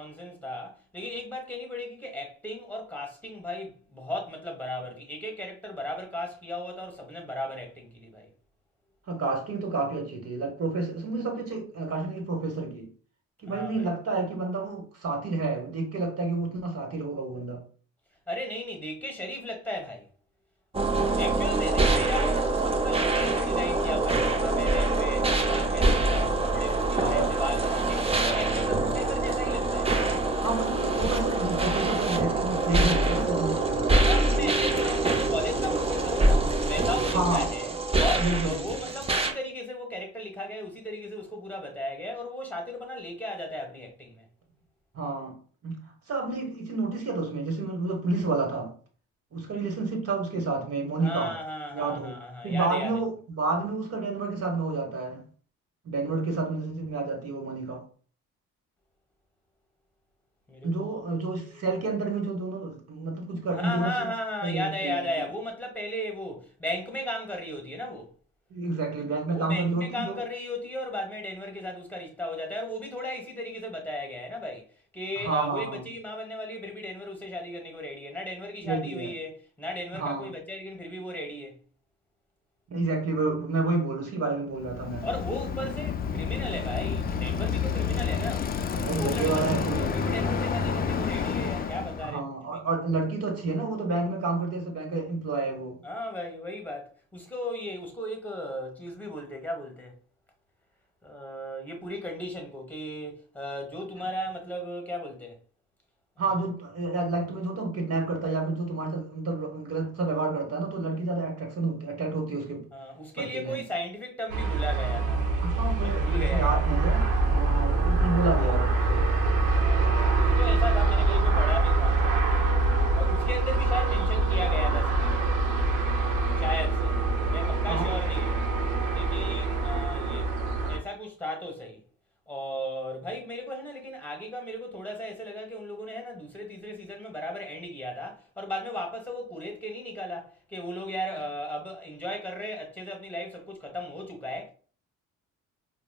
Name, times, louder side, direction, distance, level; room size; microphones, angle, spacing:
voice 1, 0.0-8.3 13.5-13.9 18.3-20.1 20.9-29.9 33.9-44.2 51.0-53.0 60.5-61.0 61.3-61.7 63.5-68.1 69.3-74.7 74.9-81.6 85.0-88.5 88.9-89.4 89.7-92.3 92.5-92.6 95.8-99.9 101.0-105.4 112.7-115.2 115.8-116.6 119.5-122.0 122.9-125.4 126.3-127.0 127.3-128.4 128.9-130.3 130.7-131.8 132.3-144.5, left 1 dB, 5° left, 1.1 m, -36 dB
voice 2, 9.1-12.9 13.4-17.7 27.0-27.3 30.4-33.9 34.3-34.5 37.1-37.5 38.2-38.8 44.9-45.4 45.6-45.8 46.1-48.7 49.3-51.3 51.7-52.2 52.4-53.1 53.4-55.2 55.8-57.9 60.6-64.1 64.4-65.1 68.5-70.2 75.2-75.9 78.6-79.1 79.9-80.3 82.7-85.1 88.8-90.0 92.0-95.8 106.2-112.6 113.2-113.6 115.4-119.1 127.7-127.9, right 3 dB, 55° right, 1.2 m, -30 dB
sound 1, 20.7-39.3, right 2 dB, 20° right, 0.5 m, -25 dB
Bicycle, 84.6-92.1, left 6 dB, 30° left, 0.4 m, -29 dB
sound 2, 114.3-130.8, right 3 dB, 85° right, 0.7 m, -24 dB
4.7 x 2.0 x 2.2 m
supercardioid pair, 70°, 30 cm